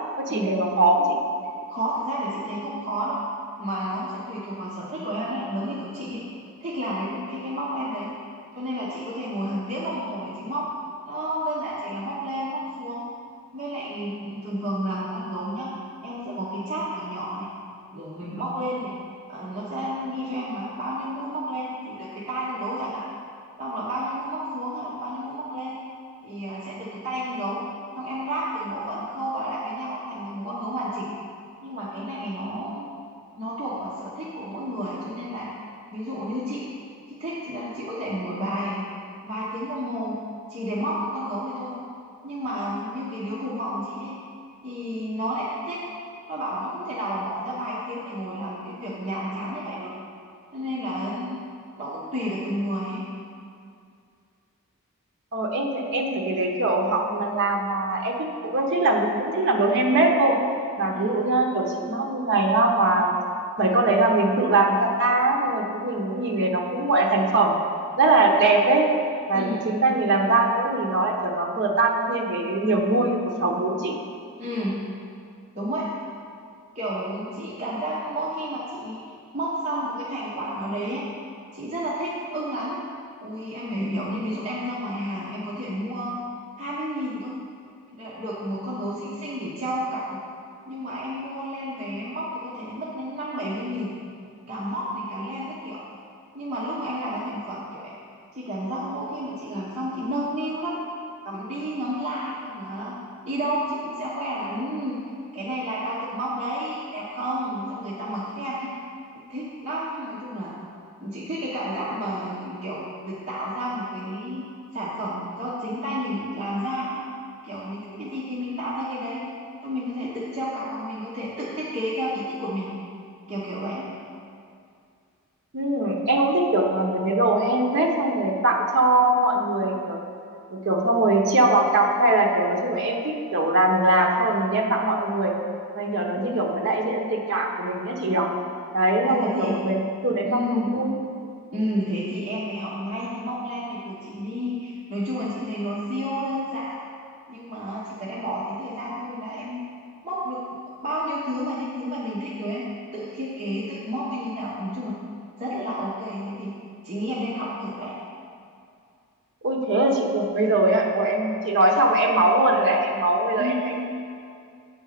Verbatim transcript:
Có chỉ để mà khó không chị? Khó, thực ra thì chị thấy không khó đâu, mà nó sẽ tùy thuộc vào sở thích của em ấy. Giống như kiểu chị đi, thích làm cái cái cái móc len đấy, cho nên là chị có thể ngồi hàng tiếng đồng hồ để chị móc. Nó đơn giản chỉ là móc lên móc xuống. Với lại thường thường làm một con gấu nhá, em sẽ có cái cháp nhỏ nhỏ này để mình móc lên này. Ờ, nó sẽ ghi cho em là bao nhiêu mũi móc lên thì được cái tay con gấu chẳng hạn, xong là bao nhiêu mũi móc xuống hay là bao nhiêu mũi móc lên thì sẽ được cái tay con gấu. Xong em ráp từng bộ phận khâu lại với nhau thành một con gấu hoàn chỉnh. Nhưng mà cái này nó nó thuộc vào sở thích của mỗi người, cho nên là ví dụ như chị, chị thích thì chị có thể ngồi vài vài tiếng đồng hồ chỉ để móc con gấu này thôi. Nhưng mà như cái đứa cùng phòng chị ấy, thì nó lại thích, nó bảo nó không thể nào bỏ ra vài tiếng để ngồi làm cái việc nhàm chán như vậy được. Cho nên là nó cũng tùy vào từng người. Ờ, em em thấy cái đấy kiểu họ mà làm mà em thích, cũng rất thích làm cũng thích làm đồ handmade không, và ví dụ như kiểu chị móc ngày nào mà mấy con đấy là mình tự làm thật ta, rồi mình cũng nhìn thấy nó cũng gọi là thành phẩm rất là đẹp ấy, và ừ. chính tay mình làm ra nữa thì nó lại kiểu nó vừa tăng thêm cái niềm vui của sống của chị. Ừ, đúng rồi. Kiểu chị cảm giác mỗi khi mà chị móc xong một cái thành quả nào đấy ấy, chị rất là thích, ưng lắm. Ui, em phải hiểu như ví dụ em ra ngoài hàng em có thể mua hai mươi nghìn thôi, được một con gấu xinh xinh để treo cả. Nhưng mà em mua len về em móc thì có thể mất đến năm bảy mươi nghìn, cả móc thì cả len các kiểu. Nhưng mà lúc mà em làm cái thành phẩm kiểu ấy, chị cảm giác mỗi khi mà chị làm xong chị nâng niu lắm, ngắm đi ngắm lại, mà đi đâu chị cũng sẽ khoe là cái này là tao tự móc đấy, đẹp không? Xong người ta mặc khen, thích lắm. Nói chung là chị thích cái cảm giác mà kiểu được tạo ra một cái sản phẩm do chính tay mình làm ra, kiểu mình thích cái gì thì mình tạo ra cái đấy, mình có thể tự treo cả, mình có thể tự thiết kế theo ý thích của mình, kiểu kiểu vậy. Ừ, em cũng thích kiểu là cái đồ handmade xong rồi tặng cho mọi người, kiểu kiểu xong rồi treo vào cặp, hay là kiểu chứ em thích kiểu làm làm xong rồi mình đem tặng mọi người, và kiểu nó như kiểu cái đại diện tình cảm của mình nhé chị hiểu. Đấy, xong rồi kiểu mình từ đấy không vui. Ừ, thế thì em phải học ngay cái móc len này của chị đi. Nói chung là chị thấy nó siêu đơn giản, nhưng mà chỉ cần em bỏ cái thời gian thôi là em móc được bao nhiêu thứ mà những thứ mà mình thích rồi em tự thiết kế, tự móc như thế nào, nói chung là rất là ok. Thì chị nghĩ em nên học thử đấy. Ui, thế là chị bây giờ ạ, của em chị nói xong mà em máu luôn rồi đấy, em máu bây giờ em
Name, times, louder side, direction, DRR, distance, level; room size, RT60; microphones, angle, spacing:
voice 1, 0.2-1.2 55.3-60.4 60.8-63.1 63.6-67.5 68.0-68.9 69.3-73.9 125.5-130.0 130.5-135.3 135.7-138.3 138.7-140.4 140.7-140.9 159.4-163.8, right 2 dB, 55° right, 1 dB, 0.9 m, -22 dB
voice 2, 1.7-3.2 3.6-6.2 6.6-8.1 8.5-10.7 11.1-13.0 13.5-15.7 16.0-17.5 17.9-18.9 19.3-23.1 23.6-25.8 26.2-27.6 27.9-31.1 31.6-32.9 33.4-35.5 35.9-36.6 37.1-38.8 39.2-40.2 40.5-41.8 42.2-44.2 44.6-45.8 46.3-49.9 50.5-51.4 51.8-53.0 60.9-61.1 69.3-69.7 74.4-74.8 75.5-75.9 76.7-79.0 79.3-81.1 81.5-82.8 83.2-86.1 86.6-87.3 87.9-90.2 90.7-93.9 94.5-95.8 96.3-97.9 98.3-100.7 101.2-103.0 103.2-105.0 105.3-108.7 109.3-110.5 111.0-114.4 114.7-117.0 117.4-119.2 119.6-122.7 123.3-123.9 136.0-136.4 139.0-139.5 140.2-140.7 141.5-146.8 147.3-149.6 150.0-150.4 150.8-152.6 152.9-154.9 155.4-156.5 156.8-158.0 163.4-163.8, equal, 30° right, -9 dB, 1.1 m, -31 dB
8.4 x 4.4 x 6.6 m, 2.3 s
head